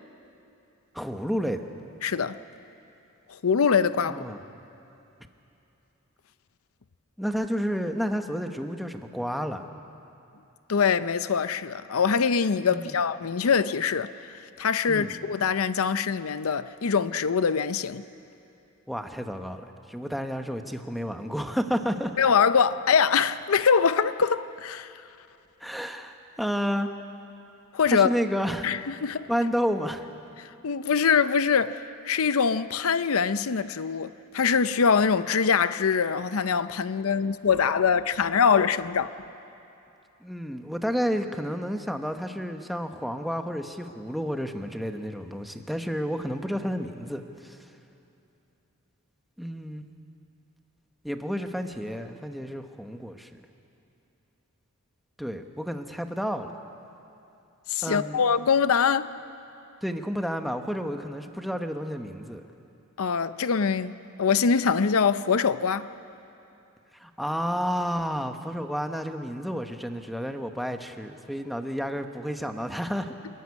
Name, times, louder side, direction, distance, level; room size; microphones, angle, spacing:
voice 1, 0.9-1.7 4.0-4.4 7.2-9.6 12.7-12.9 14.9-15.1 18.9-22.1 25.6-26.9 27.9-28.7 29.3-30.0 40.2-47.6 49.4-49.8 51.0-53.3 55.2-56.5 57.8-58.2 59.8-62.4 67.0-73.1, equal, ahead, 1.0 m, -31 dB
voice 2, 2.0-2.4 3.3-4.2 10.7-18.0 22.2-24.9 27.7-28.1 28.6-29.3 30.4-39.1 57.7-59.1 63.0-63.9 64.2-65.9, left 6 dB, 90° left, 0.6 m, -23 dB
26.5 x 14.5 x 9.7 m
head